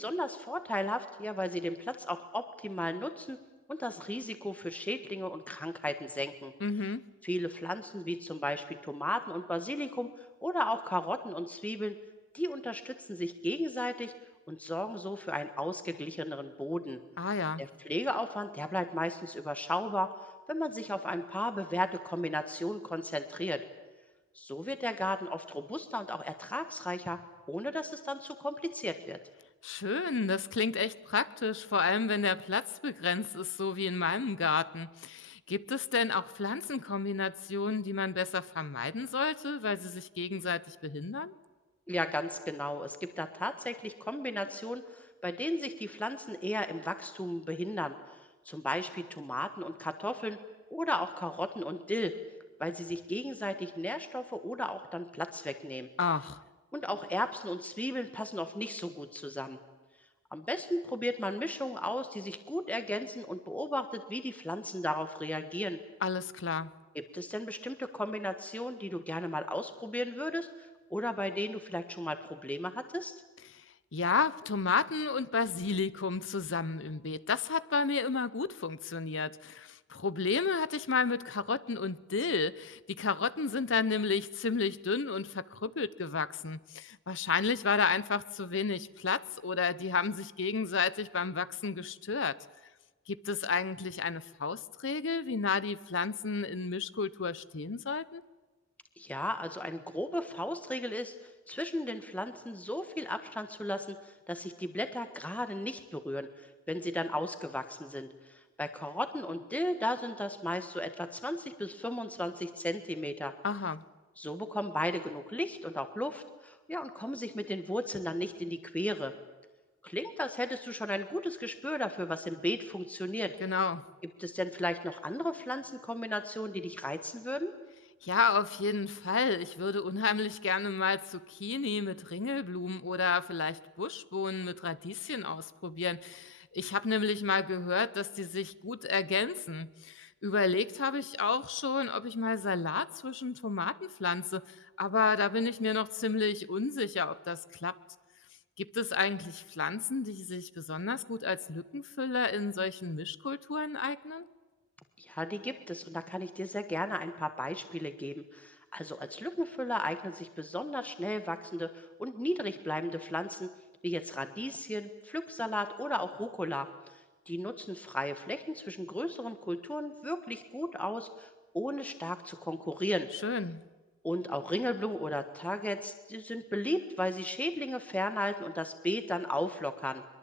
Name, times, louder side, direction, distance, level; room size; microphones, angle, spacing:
voice 1, 0.0-3.4 3.7-6.5 7.2-10.1 10.4-12.0 12.3-14.1 14.5-17.0 17.6-20.1 20.5-23.6 24.3-27.2 27.5-29.2 41.9-48.0 48.4-50.4 50.7-52.1 52.6-55.9 56.7-59.6 60.3-65.8 66.9-73.1 99.0-101.1 101.5-106.3 106.7-113.3 114.2-119.1 119.8-123.3 124.2-127.5 155.0-163.5 163.8-167.0 167.3-171.3 171.5-173.1 174.0-180.0, left 1 dB, 10° left, 1.5 m, -35 dB
voice 2, 6.6-7.0 17.2-17.6 29.6-41.3 56.0-56.4 66.0-66.7 73.9-92.4 93.1-98.2 113.4-113.8 123.4-123.8 128.0-144.4 144.8-147.7 148.6-154.3 173.2-173.6, left 5 dB, 75° left, 0.8 m, -31 dB
23.0 x 22.5 x 8.8 m
head